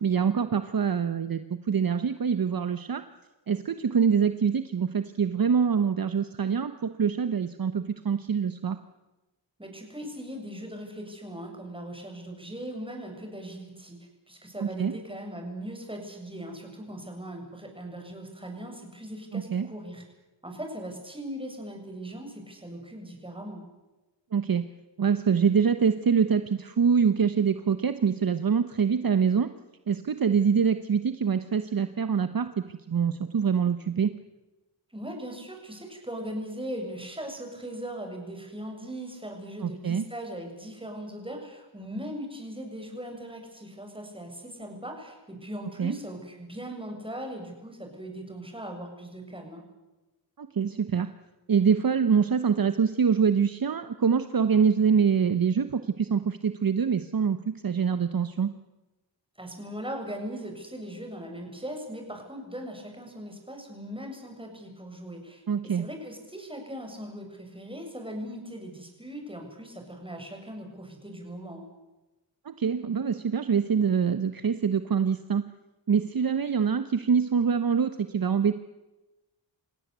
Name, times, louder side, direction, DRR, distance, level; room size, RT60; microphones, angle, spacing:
voice 1, 0.0-3.0 3.5-8.8 14.6-14.9 19.3-19.7 24.3-24.7 25.0-29.5 29.9-34.1 39.6-40.1 45.8-45.9 50.4-51.1 51.5-58.5 65.5-65.8 72.4-75.4 75.9-78.6, right 6 dB, 50° right, 11 dB, 1.1 m, -25 dB
voice 2, 9.6-14.0 14.3-20.0 20.4-23.6 34.9-49.6 59.4-71.6, equal, 10° right, 3 dB, 7.2 m, -39 dB
29.0 x 17.0 x 8.2 m, 1.1 s
cardioid pair, 80°, 45 cm